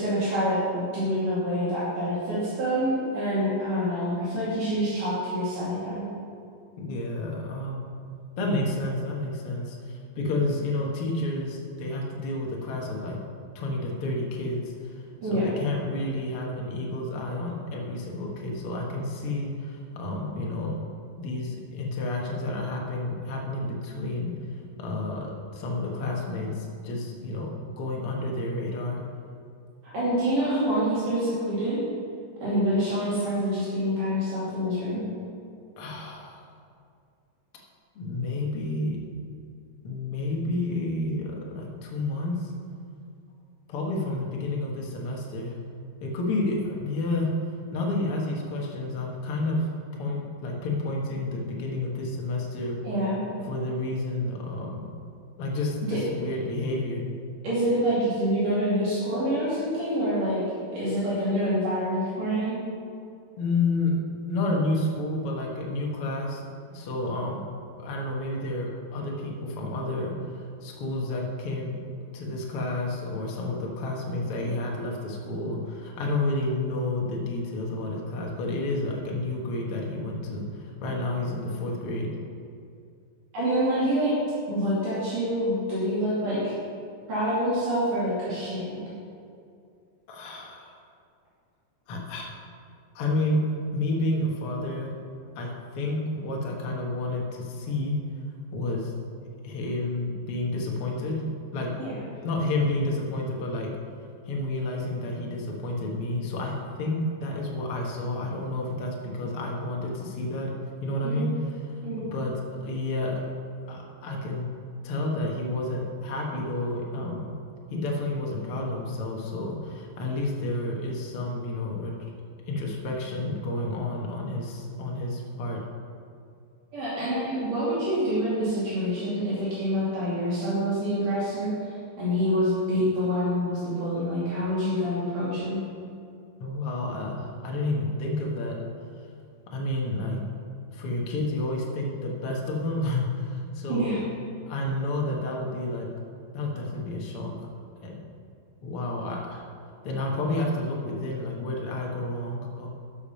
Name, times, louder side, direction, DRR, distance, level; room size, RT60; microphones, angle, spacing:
voice 1, 0.0-6.1 15.2-15.5 29.8-31.8 32.4-35.1 52.8-53.3 55.9-56.0 57.4-60.4 60.7-62.6 83.3-84.1 84.5-86.5 87.1-88.9 101.8-102.0 111.0-111.3 111.8-112.1 126.7-135.6 143.7-144.0, equal, 60° right, -9 dB, 4.0 m, -26 dB
voice 2, 6.8-7.9 8.4-13.2 13.6-20.7 21.2-24.4 24.8-29.0 35.8-36.4 38.0-39.0 39.8-42.5 43.7-45.6 46.0-47.3 47.7-52.8 53.4-54.9 55.4-57.0 63.4-66.4 66.7-67.5 67.8-71.8 72.1-82.1 90.1-90.8 91.9-92.3 92.9-93.4 93.7-94.9 95.4-98.0 98.5-98.9 99.4-101.8 102.2-103.7 104.3-110.5 110.8-111.3 111.6-112.3 112.6-113.3 113.7-114.5 114.8-117.3 117.7-121.9 122.5-125.6 136.4-138.6 139.5-140.2 140.7-144.0 144.5-145.9 146.3-147.3 147.8-148.0 148.6-149.4 149.8-152.7, left 2 dB, 50° left, -1 dB, 1.9 m, -30 dB
12.5 x 7.1 x 5.7 m, 2.3 s
omnidirectional pair, 4.3 m